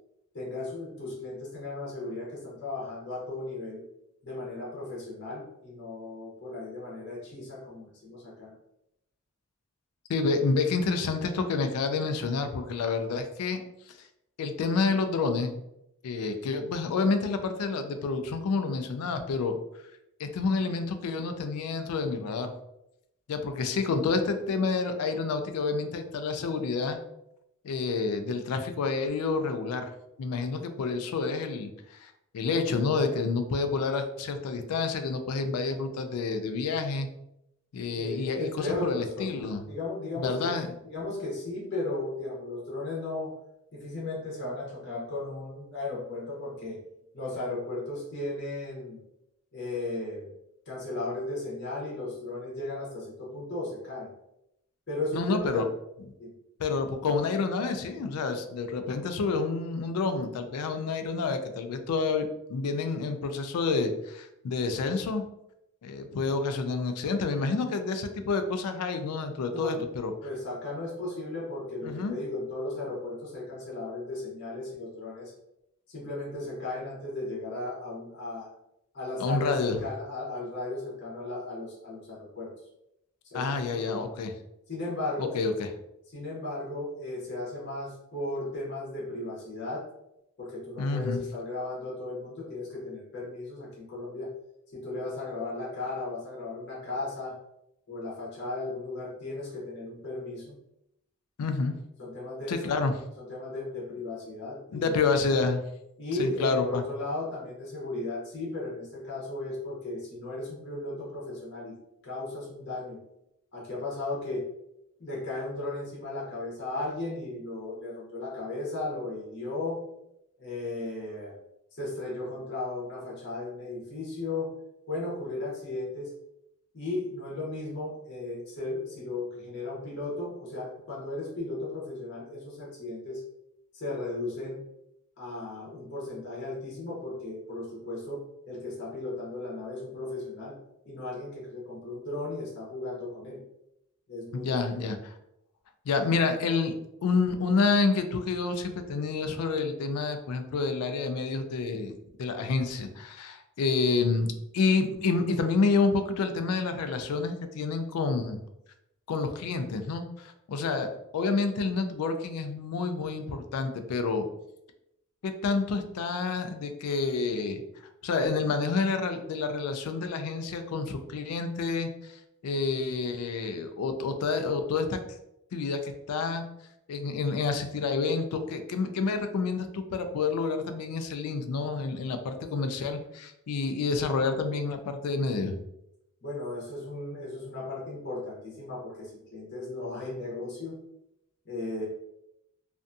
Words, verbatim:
tengas un, tus clientes tengan una seguridad que están trabajando a todo nivel de manera profesional y no por ahí de manera hechiza, como decimos acá. Sí, ve, ve qué interesante esto que me acabas de mencionar, porque la verdad es que el tema de los drones, eh, que pues, obviamente es la parte de, la, de producción como lo mencionabas, pero este es un elemento que yo no tenía dentro de mi radar. Ya, porque sí, con todo este tema de aeronáutica, obviamente está la seguridad eh, del tráfico aéreo regular. Me imagino que por eso es el, el hecho, ¿no? De que no puedes volar a cierta distancia, que no puedes invadir rutas de, de viaje. Eh, y hay cosas por el estilo, digamos, digamos ¿verdad? Que, digamos que sí, pero digamos, los drones no difícilmente se van a chocar con un aeropuerto porque los aeropuertos tienen eh, canceladores de señal y los drones llegan hasta cierto punto o se caen. Pero eso No, no, tiene una... pero, pero con una aeronave sí, o sea, de repente sube un, un dron, tal vez a una aeronave que tal vez todavía viene en, en proceso de, de descenso, eh, puede ocasionar un accidente. Me imagino que de ese tipo de cosas hay, ¿no? Dentro de todo No, esto, pero pues acá no es posible porque lo que te ujú, digo, en todos los aeropuertos hay canceladores de señales y los drones simplemente se caen antes de llegar a, a un- a- a las a un áreas radio. cercanas, a- al radio cercano a, la- a los, a los aeropuertos. Se Ah, caen ya, ya, ahí. ok, Sin ok, embargo, ok. sin embargo, eh, se hace más por temas de privacidad, porque tú no puedes Ujú. estar grabando a todo el mundo, tienes que tener permisos. Aquí en Colombia, si tú le vas a grabar la cara o vas a grabar una casa o la fachada de algún lugar, tienes que tener un permiso. Ujú. Son temas de, Sí, son, claro, son temas de, de privacidad y de de, privacidad. y Sí, eh, claro, por pues. otro lado también de seguridad, sí, pero en este caso es porque si no eres un piloto profesional y causas un daño, aquí ha pasado que le cae un dron encima de la cabeza a alguien y lo, le rompió la cabeza, lo hirió, eh, se estrelló contra una fachada de un edificio, pueden ocurrir accidentes y no es lo mismo eh, ser, si lo que genera un piloto, o sea, cuando eres piloto profesional, esos accidentes se reducen a un porcentaje altísimo porque, por supuesto, el que está pilotando la nave es un profesional y no alguien que se compró un dron y está jugando con él. Es muy Ya, distinto. ya. Ya, mira, el, un- una inquietud que yo siempre he tenido es sobre el tema, de, por ejemplo, del área de medios de, de la agencia. Eh, y, y- y también me lleva un poquito al tema de las relaciones que tienen con, con los clientes, ¿no? O sea, obviamente el networking es muy, muy importante, pero ¿qué tanto está de que, o sea, en el manejo de la, re- de la relación de la agencia con sus clientes, eh, o, o toda, o toda esta actividad que está en, en- en asistir a eventos? ¿qué, qué me qué me recomiendas tú para poder lograr también ese link, ¿no? En, en la parte comercial y, y desarrollar también la parte de medios. Bueno, eso es un, eso es una parte importantísima porque sin clientes no hay negocio. Eh,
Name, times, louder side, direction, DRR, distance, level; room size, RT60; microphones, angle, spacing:
voice 1, 0.3-3.8 4.2-8.5 38.0-40.6 40.8-43.3 43.7-46.8 47.1-49.0 49.5-50.3 50.7-54.1 54.9-55.7 56.2-56.3 69.5-69.8 70.2-75.3 75.9-78.5 78.9-82.5 83.2-84.1 84.7-85.3 86.1-89.8 90.4-94.3 94.7-97.3 97.9-100.6 102.0-102.7 103.2-105.0 106.0-111.7 112.0-113.0 113.5-114.5 115.0-119.8 120.4-121.3 121.7-124.5 124.9-126.1 126.7-133.2 133.7-134.6 135.2-140.6 140.8-143.4 144.1-144.8 186.2-190.8 191.4-191.8, left 2 dB, 50° left, -5 dB, 0.8 m, -36 dB
voice 2, 10.1-13.6 14.4-15.6 16.0-19.5 20.2-22.5 23.3-27.0 27.6-29.9 30.2-37.1 37.7-39.6 40.2-40.7 55.1-55.6 56.6-65.2 65.8-70.1 71.8-72.1 79.2-79.8 83.3-84.3 85.3-85.7 90.8-91.2 101.4-101.7 102.5-102.9 104.7-105.6 106.2-106.8 144.3-145.1 145.9-146.7 147.0-158.4 159.1-164.3 165.2-167.6 168.0-172.1 172.4-175.0 175.5-176.4 176.9-185.6, left 4 dB, 90° left, 8 dB, 0.4 m, -29 dB
2.5 x 2.3 x 2.5 m, 0.83 s
head